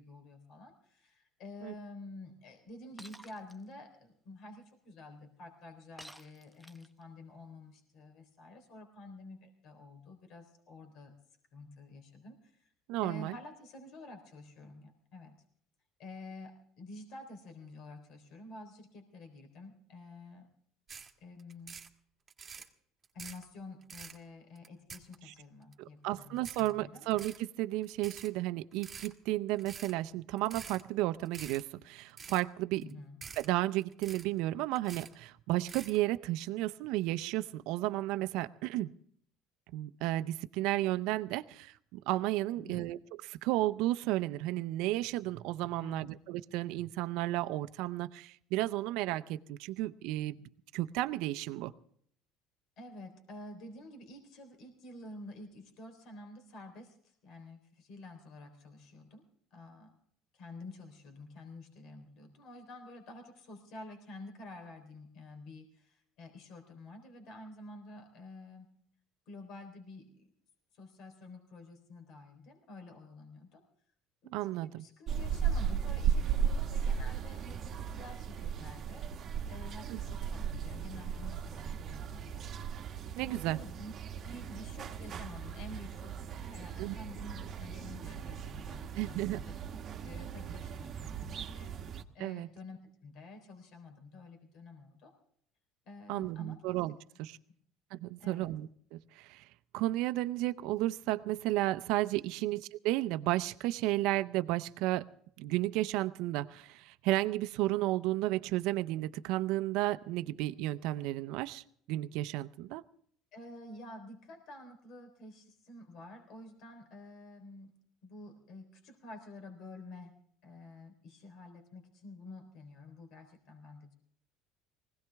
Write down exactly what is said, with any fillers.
gibi oluyor falan. Emm, eee, dediğim gibi ilk geldiğimde her şey çok güzeldi. Parklar güzeldi, henüz pandemi olmamıştı vs. Sonra pandemi bir de oldu. Biraz orada sıkıntı yaşadım. Eee, Normal. hâlâ tasarımcı olarak çalışıyorum ya evet. Eee, dijital tasarımcı olarak çalışıyorum. Bazı şirketlere girdim. Eee, emm, e animasyon, eee, ve, eee, etkileşim tasarımı yapıyorum Aslında sorma onlarla. sormak istediğim şey şuydu, hani, ilk gittiğinde mesela şimdi tamamen farklı bir ortama giriyorsun. Farklı Hı bir hı. daha önce gittin mi bilmiyorum ama, hani, başka bir yere taşınıyorsun ve yaşıyorsun. O zamanlar mesela, eee, disipliner yönden de Almanya'nın, Hı hı. eee, çok sıkı olduğu söylenir. Hani, ne yaşadın o zamanlarda Evet. çalıştığın insanlarla, ortamla? Biraz onu merak ettim. Çünkü, eee, b kökten bir değişim bu. Evet, eee, dediğim gibi ilk çalı ilk yıllarımda, ilk üç dört senemde serbest, yani freelance olarak çalışıyordum. Aaa, kendim çalışıyordum, kendi müşterilerimi buluyordum. O yüzden, böyle, daha çok sosyal ve kendi karar verdiğim, eee, bir, eee, iş ortamım vardı ve de aynı zamanda, eee, globalde bir sosyal sorumluluk projesine dâhildim. Öyle oyalanıyordum. Çok büyük bir Anladım. sıkıntı yaşamadım. Sonra işe girdiğimde genelde multidisipliner şirketlerde, eee, herkes çok tatlıca, hemen tanıştılar birbirimizi. Ne O güzel. yüzden büyük bir bir şok yaşamadım. En büyük şok herhâlde pandemi döneminde yaşadım. Orada çok, eee, tek başıma kaldım. Eee, Evet. dönemedim de, çalışamadım da. Öyle bir dönem oldu. Eee, Anladım, ama zor geçti. olmuştur. Hı hı, zor Evet. olmuştur. Konuya dönecek olursak mesela sadece işin için değil de başka şeylerde, başka günlük yaşantında herhangi bir sorun olduğunda ve çözemediğinde, tıkandığında ne gibi yöntemlerin var günlük yaşantında? Eee, ya, dikkat dağınıklığı teşhisim var. O yüzden, emm, bu, eee, küçük parçalara bölme, eee, işi halletmek için bunu deniyorum. Bu gerçekten bende ç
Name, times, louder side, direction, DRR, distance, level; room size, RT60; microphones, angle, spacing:
voice 1, 0.0-11.1 11.5-12.7 13.0-15.4 16.0-20.5 21.2-21.7 22.6-22.7 23.1-27.0 32.8-33.2 42.6-42.9 45.8-46.2 52.8-59.2 59.5-60.0 60.3-68.7 69.3-70.3 70.7-73.6 74.2-79.0 79.5-82.5 83.2-83.9 84.2-89.5 90.0-95.1 95.8-96.6 98.2-98.5 102.4-102.5 113.3-117.7 118.0-120.1 120.4-123.9, left 2 dB, 60° left, 5 dB, 3.8 m, -50 dB
Shatter, 3.0-3.6 6.0-7.0, equal, ahead, 1.0 m, -51 dB
voice 2, 12.9-13.3 25.3-25.4 25.8-32.8 33.4-38.9 39.7-43.0 43.3-51.7 74.3-74.8 79.9-80.0 83.2-83.6 86.8-86.9 88.9-89.4 92.2-92.5 96.1-97.4 97.9-99.4 99.7-105.0 105.4-112.8, right 16 dB, 75° right, 13 dB, 0.6 m, -33 dB
sound 1, 20.9-21.1 21.4-21.9 22.3-22.7 23.0-23.4 23.8-24.2 24.6-25.4 25.7-25.8 26.4-26.7 27.1-27.4 27.8-28.3 28.7-29.1 29.6-29.9 30.4-30.8 31.2-31.6 32.0-32.4 32.8-32.9 33.2-33.5 33.8-34.4 34.8-35.1 35.5-36.0, right 6 dB, 30° right, 1.8 m, -47 dB
sound 2, 75.1-92.0, right 7 dB, 45° right, 1.2 m, -36 dB
20.0 x 17.0 x 3.5 m, 0.63 s
supercardioid pair, 100°, 0 cm